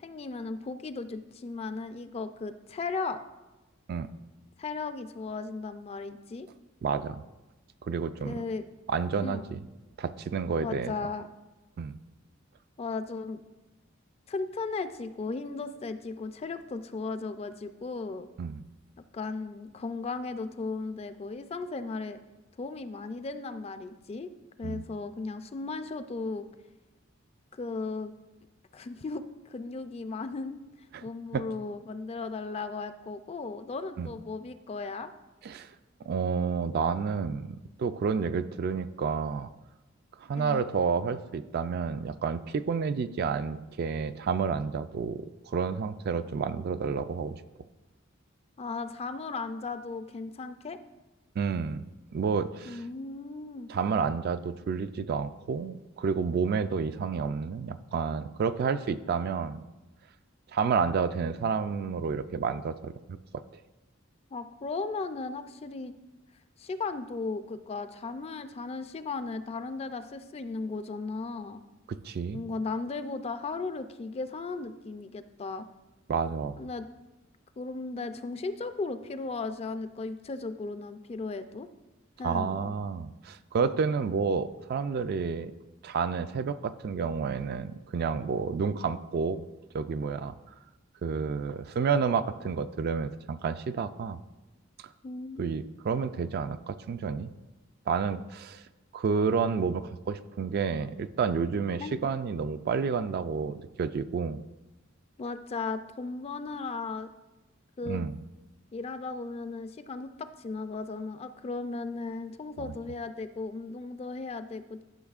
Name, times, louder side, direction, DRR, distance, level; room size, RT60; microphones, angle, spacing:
voice 1, 0.0-3.2 4.6-6.5 8.2-8.6 9.2-9.4 10.6-11.2 12.8-13.4 14.3-18.3 19.1-22.2 22.6-24.3 24.6-26.5 27.6-28.1 28.7-30.6 31.0-35.1 40.4-40.7 48.6-50.8 52.7-53.7 64.3-65.9 66.6-71.6 72.3-75.7 76.6-76.9 77.6-81.7 82.2-82.8 95.0-95.6 101.8-102.1 105.2-107.1 107.8-108.1 108.7-114.8, left 3 dB, 30° left, 10 dB, 0.3 m, -36 dB
voice 2, 6.8-7.2 7.8-8.4 8.9-9.6 10.0-10.9 11.8-11.9 18.4-18.6 24.6-24.8 30.9-31.0 31.3-31.4 34.0-34.1 35.4-35.7 36.0-39.5 40.2-47.4 51.4-51.8 52.1-52.8 53.7-59.6 60.5-62.9 63.3-63.4 72.0-72.4 76.1-76.6 82.2-85.5 85.8-89.4 89.7-90.3 91.0-94.2 95.4-97.3 97.9-98.6 98.9-104.4 107.9-108.2 112.6-112.7, right 5 dB, 50° right, 12 dB, 0.3 m, -30 dB
12.0 x 6.1 x 2.4 m, 1.1 s
head